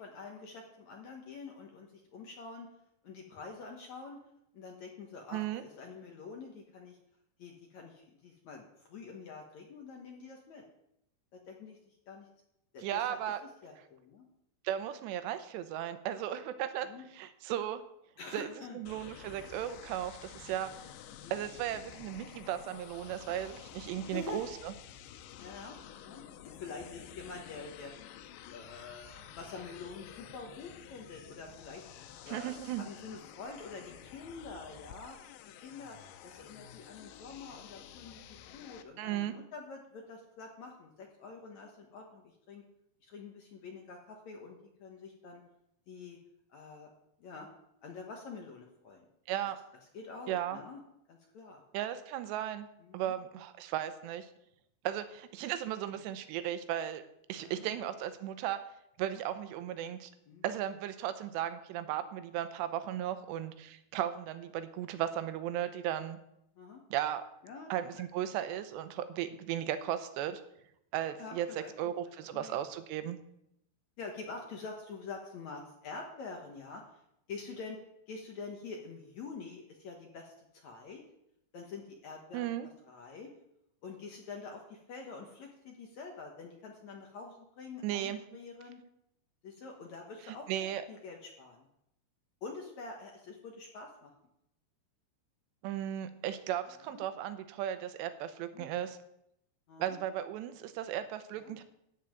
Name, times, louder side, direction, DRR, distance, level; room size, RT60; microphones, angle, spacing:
voice 1, 0.0-2.7 3.0-4.2 4.5-7.0 7.4-10.6 11.5-11.8 12.1-12.3 12.7-13.2 13.6-14.3 16.8-17.1 18.2-18.8 21.2-21.5 23.1-23.3 24.1-24.4 25.4-25.8 26.0-27.9 28.4-31.8 32.2-32.5 32.8-35.2 35.6-36.0 36.2-42.6 43.0-45.4 45.9-46.2 46.5-46.9 47.2-47.5 47.8-49.1 49.9-50.8 51.1-51.6 52.8-53.2 56.0-56.2 57.3-57.7 59.1-59.2 60.3-60.4 66.6-66.8 67.4-67.7 71.2-71.7 72.3-72.6 74.0-76.8 77.3-77.8 78.1-81.0 81.5-82.5 82.8-83.3 83.8-88.8 89.4-91.7 92.4-94.1 96.8-97.0 98.5-98.7 99.7-100.0 101.3-101.5, left 4 dB, 70° left, 1 dB, 1.8 m, -46 dB
voice 2, 5.3-5.6 12.8-13.4 14.6-17.8 18.3-18.5 18.7-20.7 21.3-24.7 32.3-32.8 39.0-39.3 49.3-49.6 50.3-50.6 51.7-52.7 52.9-54.3 54.8-57.0 57.3-58.6 59.0-60.1 60.4-66.2 66.9-67.2 67.7-70.4 70.9-71.5 71.8-73.2 82.3-82.7 87.8-88.2 90.3-90.8 95.6-99.0 99.8-101.6, right 11 dB, 80° right, 11 dB, 3.0 m, -36 dB
sound 1, 18.9-38.8, left 10 dB, 90° left, 2.9 m, -51 dB
13.0 x 5.6 x 9.0 m, 0.80 s
omnidirectional pair, 5.0 m